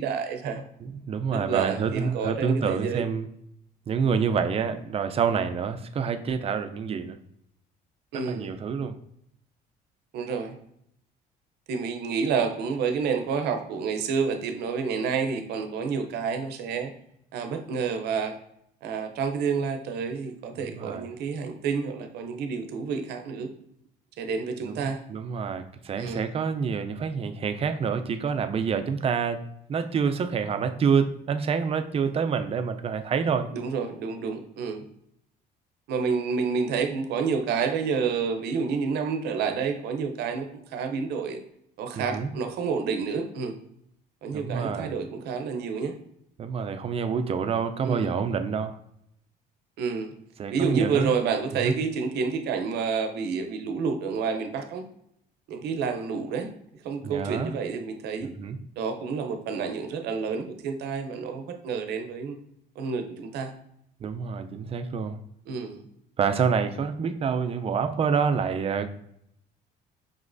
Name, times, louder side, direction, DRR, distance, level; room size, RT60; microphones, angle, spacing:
voice 1, 0.0-0.6 1.3-3.0 8.1-8.6 10.1-10.6 11.7-16.9 17.3-18.4 18.8-23.5 24.2-25.0 26.0-26.3 33.5-34.8 35.9-41.4 41.8-43.5 44.2-46.0 47.8-48.1 49.8-50.1 50.5-54.8 55.5-56.5 56.8-58.3 58.8-62.4 62.8-63.5 65.5-65.8, right 5 dB, 75° right, 6 dB, 0.6 m, -29 dB
voice 2, 0.8-3.3 3.9-7.2 8.1-9.0 20.6-21.1 24.6-29.4 29.7-33.5 42.0-42.3 44.3-44.9 46.4-48.8 50.4-51.2 51.6-51.7 57.0-57.5 58.2-58.6 64.0-65.2 66.2-68.9, right 6 dB, 35° right, 9 dB, 0.4 m, -27 dB
5.4 x 3.0 x 2.5 m, 0.74 s
cardioid pair, 110°, 17 cm